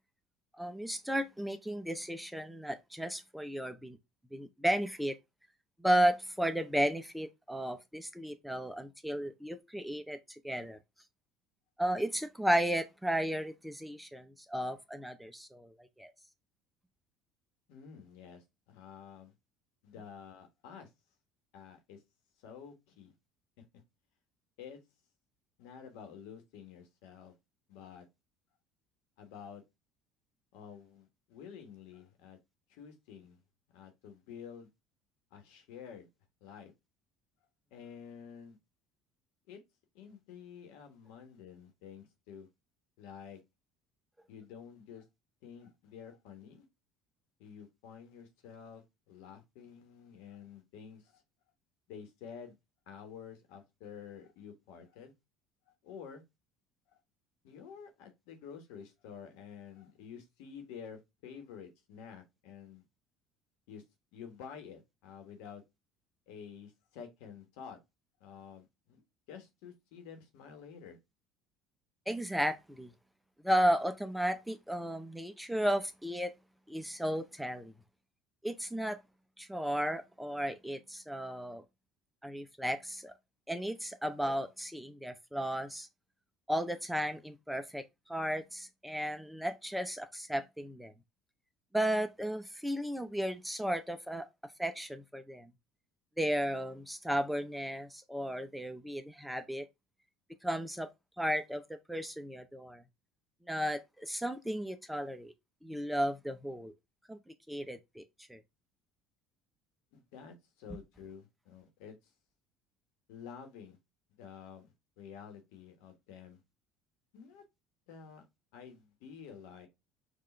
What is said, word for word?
Um, you start making decision not just for your ben- ben- benefit, but for the benefit of this little until you've created together. Uh, it's a quiet prioritizations of another soul, I guess. Mm, yes. Um, the us uh, is so key. It's not about losing yourself, but about uh, willingly uh, choosing uh, to build a shared life. And it's in the uh, mundane things too. Like, you don't just think they're funny, you find yourself laughing and things they said hours after you parted, or you're at the grocery store and you see their favorite snack and you s- you buy it uh, without a second thought, uh, just to see them smile later. Exactly. The automatic um, nature of it is so telling. It's not chore or it's uh, a reflex, and it's about seeing their flaws all the time, imperfect parts, and not just accepting them, but uh, feeling a weird sort of uh, affection for them. Their um, stubbornness or their weird habit becomes a part of the person you adore, not something you tolerate. You love the whole complicated picture. That's so true. You know, it's loving the reality of them, not the ideal life.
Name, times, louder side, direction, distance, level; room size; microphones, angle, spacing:
voice 1, 0.6-4.0 4.3-5.1 5.8-10.2 10.4-10.8 11.8-16.1 72.1-72.9 73.4-76.3 76.7-77.7 78.4-79.0 79.4-81.6 82.2-83.1 83.5-85.9 86.5-87.8 88.1-90.9 91.7-94.2 94.6-95.5 96.2-99.7 100.4-100.9 101.2-102.8 103.5-105.3 105.6-106.7 107.1-107.2 107.5-108.0 108.3-108.4, equal, 5° right, 0.5 m, -34 dB
voice 2, 17.7-19.3 19.8-20.9 21.5-22.0 22.4-23.1 24.6-24.8 25.6-27.3 27.7-28.1 29.2-29.6 30.5-32.4 32.7-33.4 33.7-34.7 35.3-36.1 36.4-36.7 37.7-38.6 39.5-39.6 39.9-42.5 43.0-43.4 44.3-45.0 45.4-46.7 47.4-51.2 51.9-52.6 52.9-55.1 55.8-56.2 57.4-62.8 63.7-63.8 64.1-65.6 66.3-67.8 68.2-69.0 69.3-71.0 109.9-111.9 113.1-113.8 114.2-116.4 117.1-117.4 117.9-118.3 118.5-119.7, left 7 dB, 80° left, 1.1 m, -50 dB
4.8 x 2.4 x 3.1 m
supercardioid pair, 80°, 0 cm